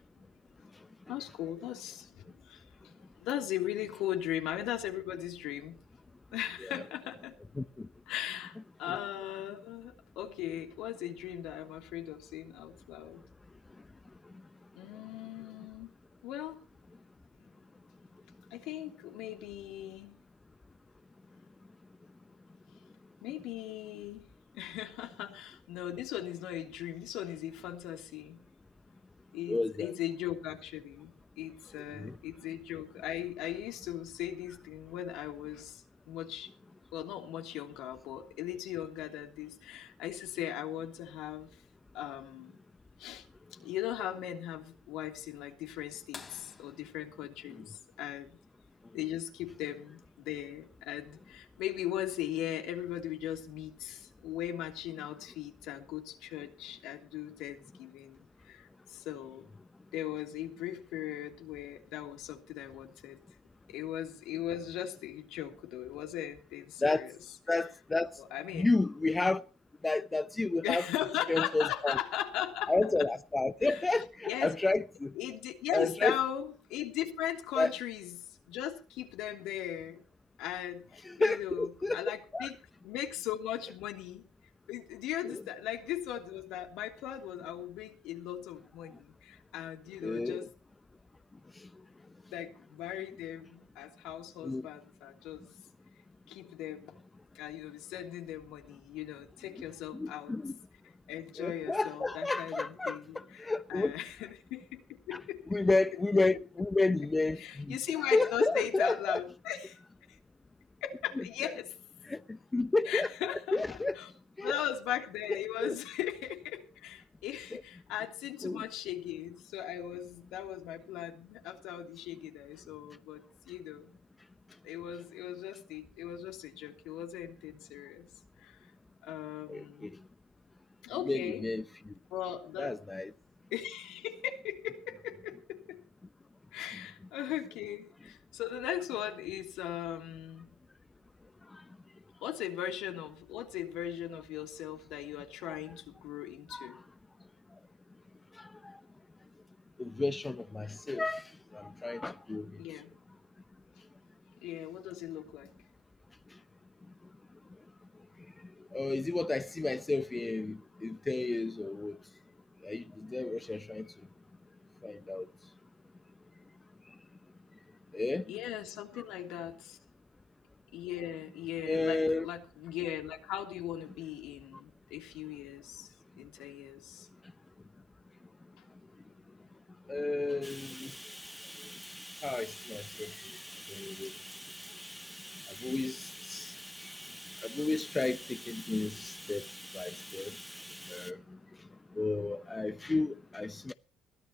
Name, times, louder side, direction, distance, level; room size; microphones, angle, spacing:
voice 1, 1.1-2.9 3.2-5.8 6.3-7.3 8.1-13.2 14.8-15.9 16.2-16.6 18.5-20.2 23.2-24.3 24.5-28.4 29.3-36.5 36.9-41.6 41.9-42.6 43.0-43.3 43.6-48.4 48.9-59.5 59.9-63.2 63.7-67.1 68.2-68.7 70.6-72.9 73.6-73.8 74.3-74.5 75.1-80.0 80.4-82.6 82.8-84.3 84.7-90.5 92.3-95.6 96.3-97.0 97.3-100.3 101.1-105.4 107.4-109.8 110.8-111.7 112.8-114.1 114.4-123.9 124.6-128.1 128.4-128.7 129.0-129.9 130.8-131.4 132.1-132.8 133.5-135.8 136.5-140.5 142.2-146.8 152.6-152.9 154.4-155.5 168.3-169.8 170.7-177.1, left 12 dB, 80° left, 3.1 m, -39 dB
voice 2, 7.6-7.9 8.9-9.0 29.5-29.9 31.9-32.2 66.8-67.1 67.5-68.1 68.5-69.4 69.8-70.8 71.3-72.0 72.7-75.1 75.7-76.2 77.6-77.7 81.0-82.0 82.3-82.5 85.3-85.4 90.0-90.4 94.4-94.7 99.9-100.6 101.4-103.9 105.5-107.8 108.1-109.2 111.2-111.3 112.0-113.1 113.5-114.0 114.4-114.5 115.3-115.8 117.5-117.6 118.4-118.6 129.5-129.9 131.0-131.9 132.6-133.1 141.5-141.6 145.5-145.6 146.5-146.7 148.4-148.8 149.8-152.6 158.7-162.0 162.6-163.9 164.8-165.3 167.9-168.2 171.7-172.3 179.9-180.9 182.2-183.2 183.7-184.1 185.6-186.5 187.4-189.5 189.7-190.3 190.9-191.2 191.9-193.7, left 3 dB, 20° left, 0.8 m, -31 dB
sound 1, 46.1-48.6 50.5-50.6 52.8-52.9 54.6-54.9 55.7-55.8, left 5 dB, 35° left, 3.2 m, -52 dB
Bathtub (filling or washing), 180.4-191.1, equal, ahead, 1.4 m, -47 dB
22.0 x 14.5 x 3.0 m
supercardioid pair, 80°, 0 cm